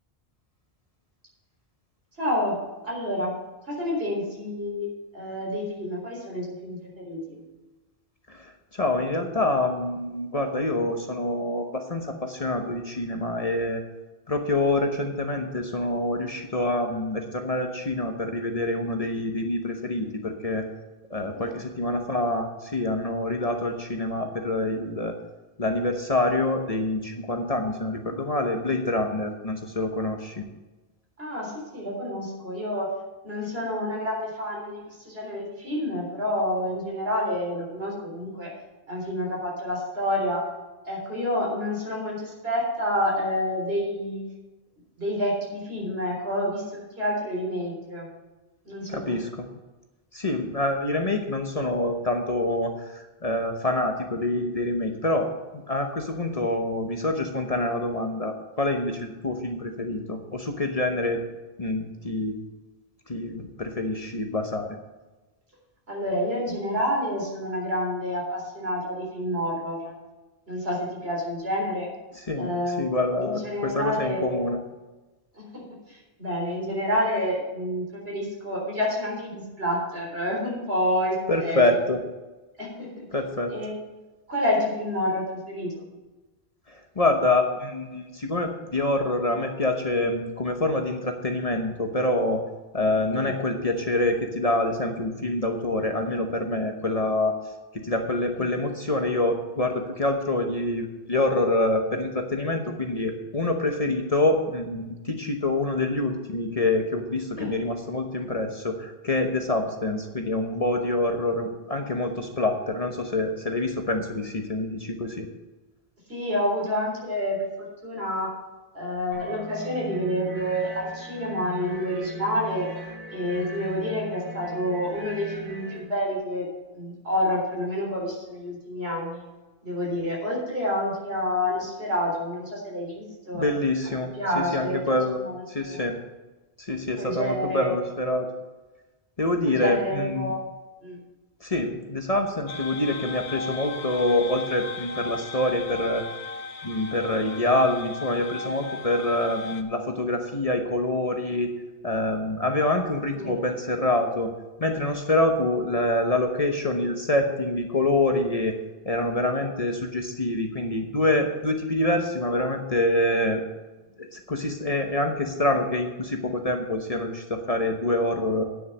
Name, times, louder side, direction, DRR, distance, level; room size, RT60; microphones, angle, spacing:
voice 1, 2.2-2.6 2.8-3.3 3.7-4.9 5.1-7.4 21.3-21.5 31.2-32.9 33.2-38.5 38.9-40.4 40.8-44.2 45.0-48.1 48.7-49.2 65.9-69.9 70.5-71.9 72.4-72.9 73.2-74.4 75.3-75.6 76.2-81.6 82.6-83.1 83.5-83.7 84.3-85.7 93.2-93.4 98.4-98.5 107.4-107.5 116.1-117.5 117.8-118.3 118.7-122.7 123.1-126.5 126.7-129.2 129.6-133.4 134.0-135.8 137.0-137.8 139.4-140.4 140.8-141.0 153.1-153.3, left 1 dB, 70° right, -3 dB, 4.2 m, -28 dB
voice 2, 8.3-13.8 14.3-20.7 21.1-25.1 25.6-30.4 48.9-49.5 50.1-61.2 61.6-62.4 63.1-64.8 72.1-72.5 72.8-74.6 81.3-82.0 83.1-83.5 86.7-92.4 92.7-97.4 97.7-115.3 133.3-135.2 135.5-136.0 136.6-138.3 139.2-140.3 141.4-146.1 146.6-151.5 151.8-154.3 154.6-158.6 158.8-163.4 164.0-168.4, left 2 dB, 35° left, 4 dB, 1.1 m, -26 dB
sound 1, 119.1-125.8, right 1 dB, 50° right, 4.0 m, -40 dB
sound 2, 142.5-149.6, left 3 dB, 90° left, 1.2 m, -36 dB
9.8 x 6.6 x 7.9 m, 1.1 s
omnidirectional pair, 1.1 m